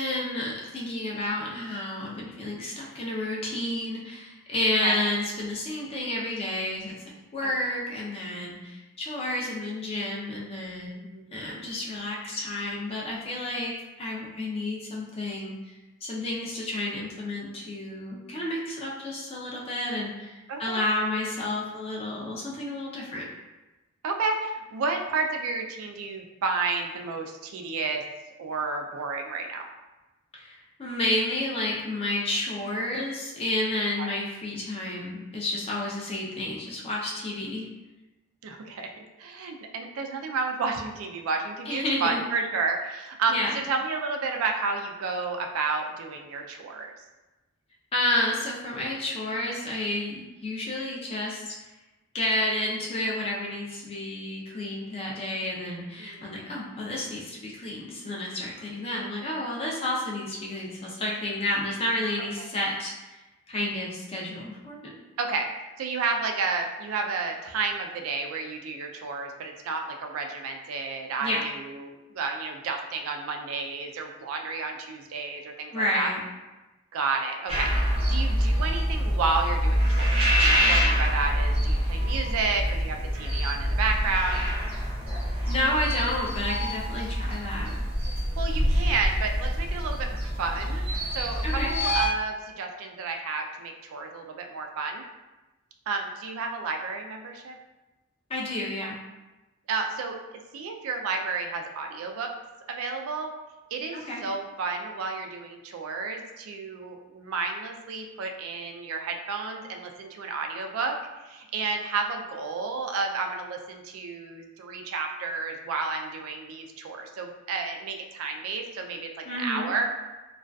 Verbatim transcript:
been thinking about how I've been feeling stuck in a routine Okay. and it's been the same thing every day. So it's like work and then chores and then gym and then um, just relax time. But I feel like I, I need something, some things to try and implement to kind of mix it up just a little bit and Okay. allow myself a little, something a little different. Okay. What parts of your routine do you find the most tedious or boring right now? Mainly like my chores and then my free time. It's just always the same thing. It's just watch T V. Okay. And there's nothing wrong with watching T V. Watching T V is fun for sure. Um, Yeah. so tell me a little bit about how you go about doing your chores. Uh, so for my chores, I usually just get into it, whatever needs to be cleaned that day, and then I'm like, oh, well, this needs to be cleaned. So then I start cleaning that. I'm like, oh, well, this also needs to be cleaned. So I'll start cleaning that. And there's not really any Okay. set kind of schedule for it. Okay. So you have like a you have a time of the day where you do your chores, but it's not like a regimented. I Yeah, do uh, you know dusting on Mondays or laundry on Tuesdays or things like that. right. Got it. Okay. Do you do anything while you're doing chores? And what I mean by that is, do you play music or do you have the T V on in the background? No, I don't, but I can definitely try that. Well, you can, but let's make it a little bit fun. So, a Okay. couple of suggestions that I have to make chores a little bit more fun. Um, do you have a library membership? I do, yeah. Uh, so see if your library has audiobooks available. It is Okay. so fun while you're doing chores to mindlessly put in your headphones and listen to an audiobook and have a goal of I'm going to listen to three chapters while I'm doing these chores. So uh, make it time based. So maybe it's like an Mhm. hour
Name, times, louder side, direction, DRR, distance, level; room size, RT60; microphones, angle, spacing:
voice 1, 0.0-7.0 7.3-13.7 14.0-15.6 16.0-23.3 30.3-37.7 41.7-42.2 43.3-43.6 47.9-51.5 52.1-63.2 63.5-64.9 71.2-71.4 75.7-76.2 85.5-87.7 91.4-91.7 98.3-99.0 103.9-104.2 119.2-119.7, left 1 dB, 30° left, -3 dB, 0.4 m, -30 dB
voice 2, 20.5-20.8 24.0-28.0 28.4-29.7 34.0-34.1 38.4-46.9 56.0-56.3 62.4-62.5 65.2-65.5 65.8-76.1 76.9-84.5 88.4-90.8 91.1-95.0 95.9-97.6 98.6-98.9 99.7-100.2 100.5-102.3 102.7-103.3 103.7-111.0 111.2-119.8, right 4 dB, 90° right, 3 dB, 0.3 m, -31 dB
sound 1, 77.5-92.1, equal, 25° right, 0.5 m, -26 dB
2.4 x 2.3 x 2.2 m, 1.1 s
head